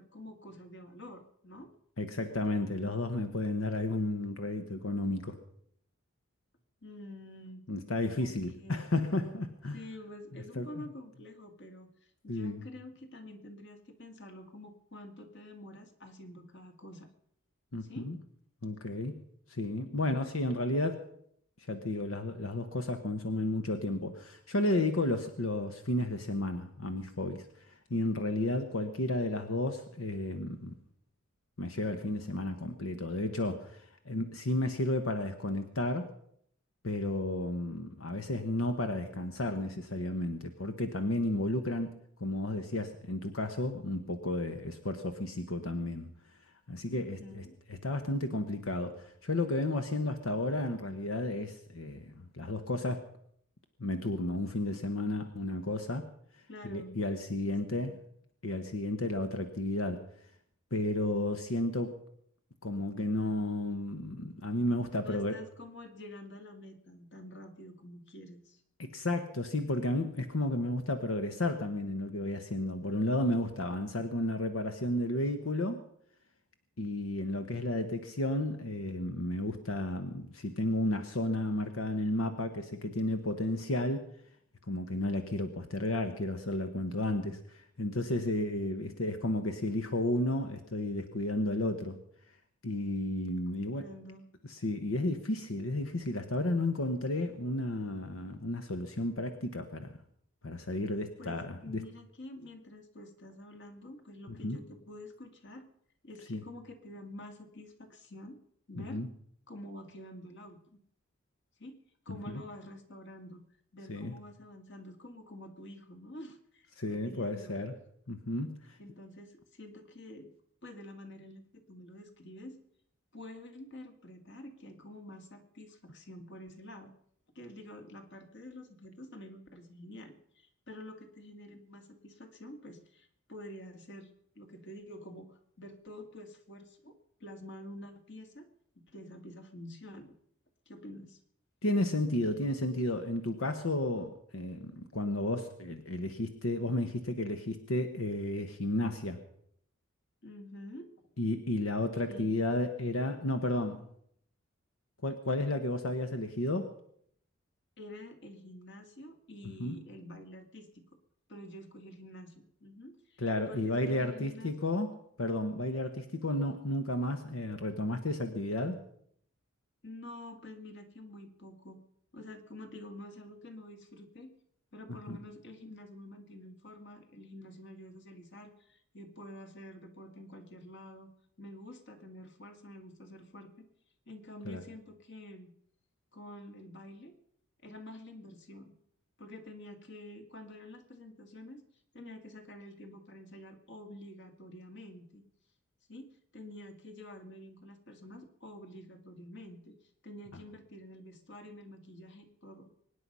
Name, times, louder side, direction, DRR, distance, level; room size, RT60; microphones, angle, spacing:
voice 1, 0.0-1.7 6.8-7.7 8.2-8.9 9.7-17.1 17.9-18.1 46.9-47.6 56.5-57.0 57.4-57.9 64.9-68.6 93.5-94.2 101.2-105.7 106.0-108.4 108.7-109.0 109.5-110.6 111.6-111.8 112.1-113.4 113.7-117.6 118.8-120.3 120.6-122.6 123.1-126.9 127.4-136.9 137.2-138.5 138.8-140.2 140.7-141.2 150.2-150.9 152.1-152.3 157.8-160.8 161.3-163.2 163.5-164.5 169.8-171.8 172.1-174.3 174.7-181.1 181.4-183.7 184.1-185.5 186.1-187.2 187.6-188.7 189.2-191.6 191.9-195.2 195.9-199.7 200.0-202.7, left 1 dB, 60° left, 6 dB, 2.1 m, -48 dB
voice 2, 2.0-5.4 7.7-9.8 10.5-10.8 12.3-12.6 17.7-18.2 18.6-19.2 19.5-21.1 21.6-30.7 31.6-36.1 36.8-41.9 42.2-46.1 46.7-53.1 53.8-56.1 56.6-57.9 58.4-60.1 60.7-62.0 62.6-65.4 68.8-75.9 76.8-84.1 84.7-92.0 92.6-93.9 94.4-100.0 100.4-101.8 104.3-104.6 106.3-106.4 108.8-109.1 112.1-112.4 113.9-114.2 116.8-117.8 118.1-118.8 141.6-149.2 151.2-153.8 155.0-156.7 159.6-159.8 163.2-164.9 165.2-168.8 174.9-175.2 184.4-184.6, left 1 dB, 90° left, 8 dB, 1.1 m, -33 dB
23.5 x 9.9 x 5.5 m, 0.67 s
head